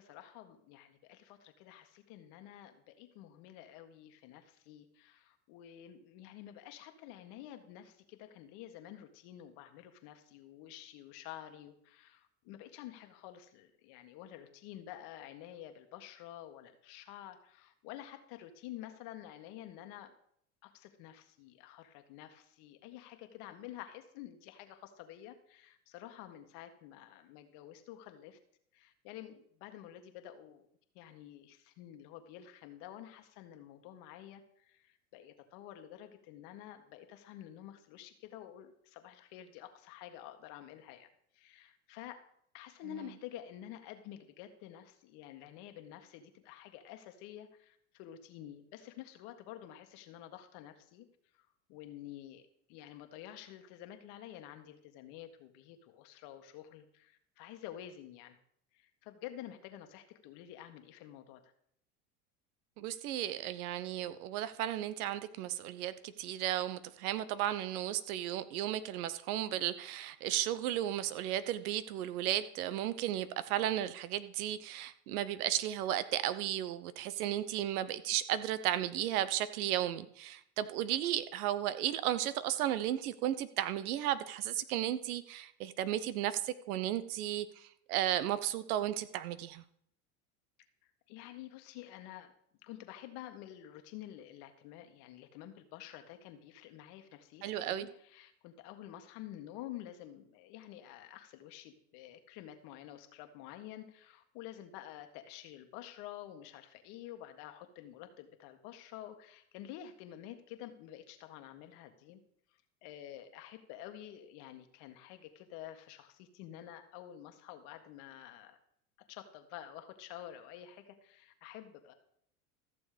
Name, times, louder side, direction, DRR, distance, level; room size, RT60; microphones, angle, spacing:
voice 1, 0.0-20.1 20.6-28.4 28.7-30.7 30.9-41.1 41.3-42.2 42.5-51.0 51.3-52.4 52.7-58.4 58.7-61.5 90.8-92.3 92.6-112.2 112.8-118.6 119.1-121.9, left 12 dB, 60° left, 7 dB, 1.7 m, -50 dB
voice 2, 62.8-87.6 87.9-89.6 97.4-97.9, right 12 dB, 70° right, 14 dB, 1.0 m, -34 dB
14.0 x 6.9 x 5.1 m, 0.67 s
hypercardioid pair, 90°, 45 cm